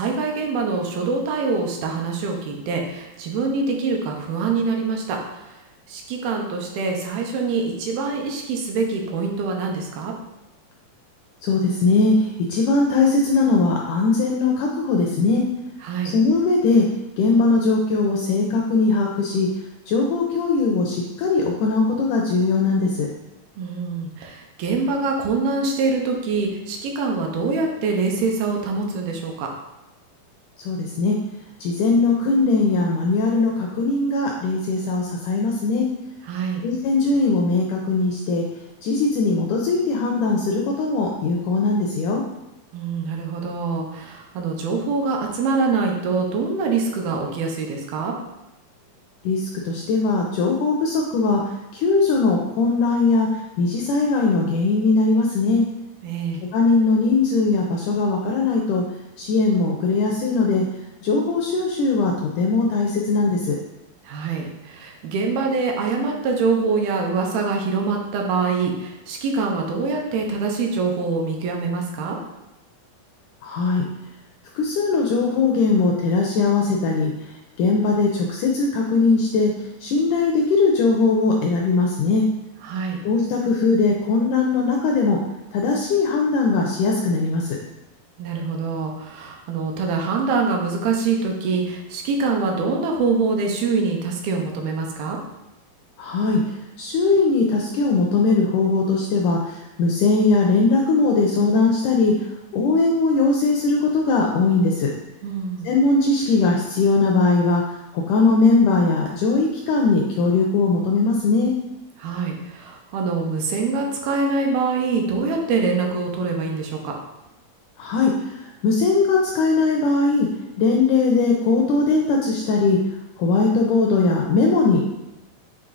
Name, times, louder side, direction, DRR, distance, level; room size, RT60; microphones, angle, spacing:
voice 1, 0.0-5.4 5.9-10.1 15.8-16.1 23.6-29.5 36.3-36.6 42.7-48.1 56.0-56.4 64.1-72.2 82.6-83.0 88.2-95.2 105.2-105.7 112.0-117.0, right 4 dB, 90° right, 1 dB, 2.8 m, -24 dB
voice 2, 11.4-15.4 16.1-16.9 17.2-19.5 19.9-23.1 30.6-31.2 31.6-35.9 36.6-38.4 38.8-42.2 49.3-51.4 51.7-53.3 53.6-55.6 56.5-58.8 59.2-60.6 61.0-63.6 73.4-73.8 74.6-77.1 77.6-79.5 79.8-82.2 83.1-85.2 85.5-87.6 96.0-96.4 96.8-102.3 102.5-104.9 105.7-107.6 107.9-111.5 117.8-118.3 118.6-120.3 120.6-122.8 123.2-124.9, left 3 dB, 80° left, 0 dB, 1.8 m, -20 dB
8.1 x 3.2 x 3.9 m, 0.97 s
omnidirectional pair, 4.2 m